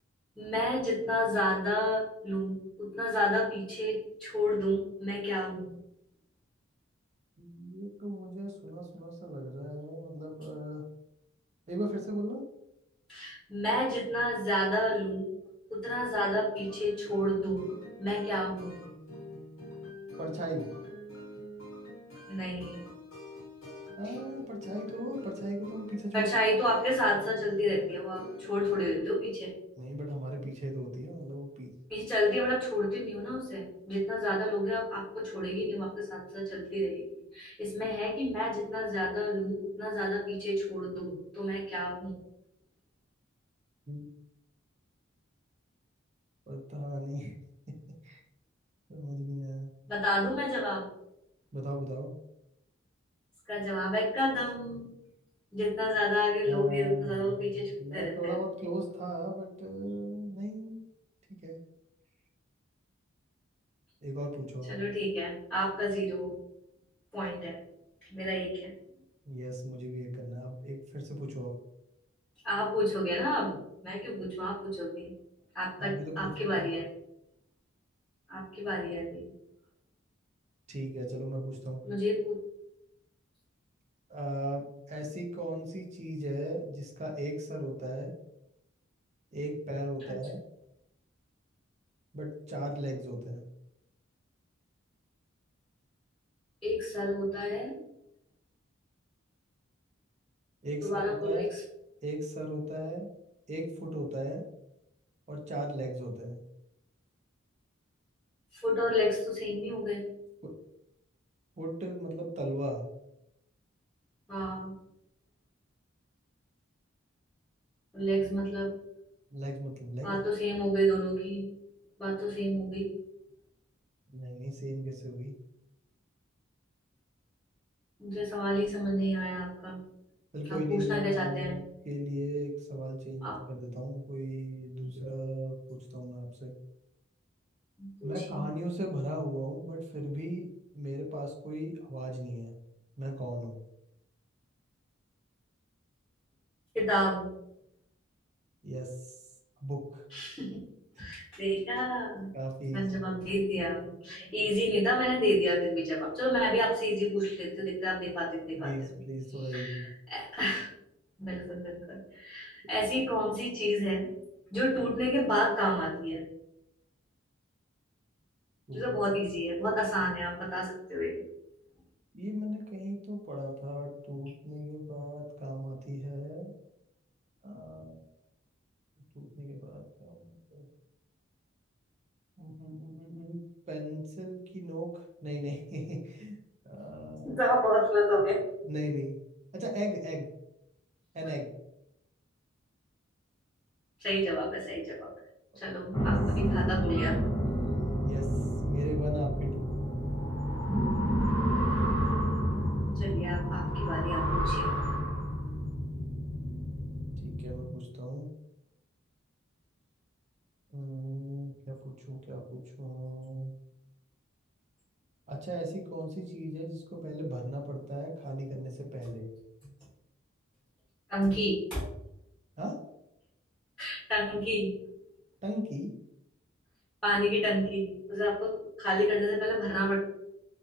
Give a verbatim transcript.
मैं जितना ज़्यादा लूँ, उतना ज़्यादा पीछे छोड़ दूँ, मैं क्या हूँ? ये तो मुझे सुना सुना सा लग रहा है, मतलब अ, एक बार फिर से बोलना। मैं जितना ज़्यादा लूँ, उतना ज़्यादा पीछे छोड़ दूँ, मैं क्या हूँ? परछाई। नहीं। हाँ, परछाई तो परछाई को तो हम पीछे छोड़ परछाई तो आपके साथ-साथ चलती रहती है, वो आप छोड़ थोड़ी देते हो पीछे। नहीं, बट हमारे पीछे ही तो होती है, मतलब वो पी पीछे चलती है, मतलब छोड़ती नहीं हो ना उसे। जितना ज्यादा लोगे आप, आपको छोड़ेगी नहीं, वो आपके साथ साथ चलती रहेगी। इसमें है कि मैं जितना ज्यादा लूं उतना ज्यादा पीछे छोड़ दूं, तो मैं क्या हूँ? पता नहीं। समझ नहीं आया। बता दूं मैं जवाब? बताओ बताओ। इसका जवाब है कदम। जितना ज्यादा आगे लोगे उतना ज्यादा वो पीछे हाँ, छूटते मैं रहते थोड़ा हैं। बहुत क्लोज था, बट नहीं। ठीक है। एक और पूछो आप। चलो ठीक है, आपका जीरो पॉइंट है, मेरा एक है। यस, मुझे भी एक करना है, अब एक फिर से पूछो आप। आप पूछोगे ना अब? मैं क्यों पूछूं, आप पूछोगे। आपका, आप भी तो आपकी पूछोगे। बारी है। आपकी बारी है अभी। ठीक है, चलो मैं पूछता हूँ। मुझे पूछ। अ, ऐसी कौन सी चीज है जिसका एक सर होता है, एक पैर होता है, अच्छा। बट चार लेग्स होते हैं? एक सर होता है। एक सर दोबारा होता बोलो है, एक। एक सर होता है, एक फुट होता है, और चार लेग्स होते हैं। फुट और लेग्स तो सेम ही हो गए। फु- फुट मतलब तलवा। हाँ। लेग्स मतलब। लेग्स मतलब लेग्स। बात तो सेम हो गई दोनों की। बात तो सेम हो गई। नहीं नहीं, सेम कैसे हुई? मुझे सवाल ही समझ नहीं आया आपका। चल कोई आप नहीं, मैं पूछना क्या चाहते हैं? आपके लिए एक सवाल चेंज आप कर देता हूँ, कोई दूसरा पूछता हूँ मैं आपसे। मैं पूछिए। कहानियों से भरा हुआ हूँ, बट फिर भी मेरे पास कोई आवाज नहीं है। मैं कौन हूँ? किताब। Yes, book. देखा। काफी मैंने इजी। जवाब दे दिया। इजी नहीं था, मैंने दे दिया फिर भी जवाब। चलो मैं भी आपसे इजी पूछ लेती हूँ, देखते हैं आप दे पाते नहीं दे पाते प्लीज हो। प्लीज, थोड़ा इजी। बिल्कुल बिल्कुल। ऐसी कौन सी चीज है जो टूटने के बाद काम आती है? ये तो बहुत इजी है, बहुत आसान है, आप बता सकते हो ये। ये मैंने कहीं तो पढ़ा था, टूटने के बाद काम आती है। आ, टूटने के बाद काम आता है। पेंसिल की नोक, नहीं नहीं। आ, तो आप बहुत क्लोज हो गए। नहीं नहीं। अच्छा, एग एग, एन एग। सही जवाब है, सही जवाब है। चलो, आपका भी खाता खुल गया। यस, मेरे वन आपके टू। चलिए, आप आपकी बारी, आप पूछिए। ठीक है, मैं पूछता हूँ। हम्म, क्या पूछूं क्या पूछूं। अच्छा, ऐसी कौन सी चीज है जिसको पहले भरना पड़ता है खाली करने से पहले? टंकी। हाँ। टंकी। टंकी। पानी की टंकी। उसे आपको खाली करने से पहले भरना पड़ता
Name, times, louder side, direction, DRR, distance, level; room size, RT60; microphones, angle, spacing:
voice 1, 0.4-5.8 13.1-15.3 15.7-17.7 18.0-18.8 22.3-22.9 26.1-29.5 31.9-37.0 37.3-42.1 49.9-50.8 53.5-54.9 55.5-58.3 64.7-66.3 67.1-67.6 68.1-68.7 72.4-75.1 75.5-76.8 78.3-79.3 81.8-82.4 90.0-90.1 96.6-97.7 100.8-101.5 108.5-110.0 114.3-114.7 117.9-118.7 120.0-121.4 122.0-122.9 128.0-129.8 130.5-131.6 133.2-133.4 137.8-138.4 146.7-147.3 150.1-150.6 151.0-152.3 152.7-158.7 159.5-160.7 161.2-164.1 164.5-166.2 168.7-171.2 187.2-188.4 194.0-195.1 195.5-197.2 200.9-201.1 202.9-204.7 221.1-221.8 223.8-224.7 227.0-230.0, equal, ahead, -10 dB, 1.0 m, -30 dB
voice 2, 7.4-10.8 11.7-12.4 20.2-20.6 24.0-26.3 29.8-31.7 43.9-44.1 46.5-47.4 48.0-48.2 48.9-49.7 51.5-52.1 56.5-60.8 61.4-61.6 64.0-64.8 69.3-71.6 75.8-76.3 76.6-76.7 80.7-81.8 84.1-88.1 89.3-90.4 92.1-93.4 100.6-101.5 102.0-103.1 103.5-104.4 105.3-106.4 110.4-110.5 111.6-112.8 119.3-120.1 124.1-125.3 130.3-136.5 138.0-140.5 140.7-142.6 143.0-143.6 148.6-148.9 149.6-150.0 151.0-151.1 152.3-153.2 158.6-159.9 168.7-168.8 172.1-176.5 177.4-178.0 179.1-180.7 182.4-183.4 183.7-186.4 186.6-187.3 188.6-189.2 189.5-190.3 191.1-191.5 196.0-196.2 198.0-198.3 198.6-199.7 207.2-208.3 210.7-213.5 215.3-219.3 222.6-222.8 225.4-225.9, equal, 35° right, 1 dB, 0.5 m, -37 dB
sound 1, 16.1-29.0, left 1 dB, 85° left, 1.1 m, -46 dB
sound 2, 195.9-207.7, equal, 20° left, 0.6 m, -31 dB
sound 3, 199.7-205.5, equal, 85° right, 0.6 m, -34 dB
2.4 x 2.4 x 2.5 m, 0.81 s
head